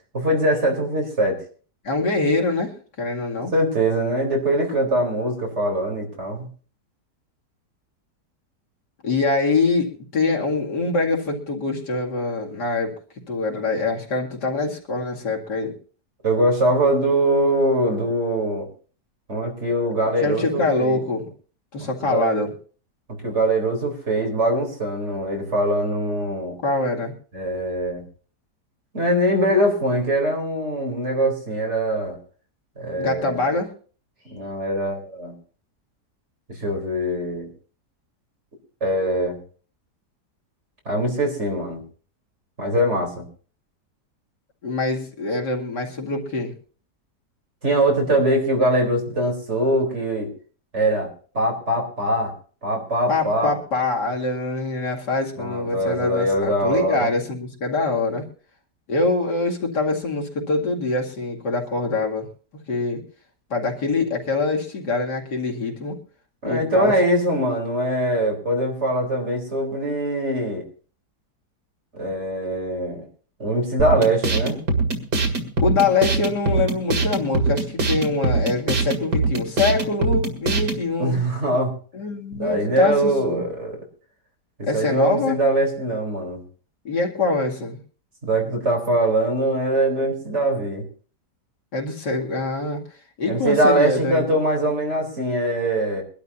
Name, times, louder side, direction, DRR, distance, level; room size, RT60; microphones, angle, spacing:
voice 1, 0.1-1.4 3.5-6.5 16.2-18.7 19.3-21.0 21.8-22.5 23.2-26.6 27.3-28.0 28.9-32.2 32.8-33.4 34.3-35.3 36.6-37.5 38.8-39.4 40.9-41.8 42.6-43.2 47.6-50.3 50.7-51.1 51.3-52.3 52.6-53.5 55.4-57.1 66.4-70.6 71.9-73.0 73.4-74.6 81.0-81.7 82.4-83.8 84.7-86.4 88.2-90.8 93.3-96.0, right 1 dB, 40° right, 1 dB, 4.4 m, -22 dB
voice 2, 1.8-3.5 9.0-12.9 13.3-15.8 20.2-21.3 21.7-22.5 26.6-27.1 33.0-33.7 44.6-46.5 53.1-58.3 58.9-62.3 62.7-63.0 63.5-66.0 66.4-66.9 75.6-81.2 81.9-83.4 84.7-85.4 86.8-87.8 91.7-92.8 93.2-94.2, left 3 dB, 85° left, 1 dB, 2.9 m, -24 dB
sound 1, 73.8-80.8, right 3 dB, 85° right, 2.8 m, -23 dB
23.0 x 12.0 x 2.8 m, 0.40 s
omnidirectional pair, 1.8 m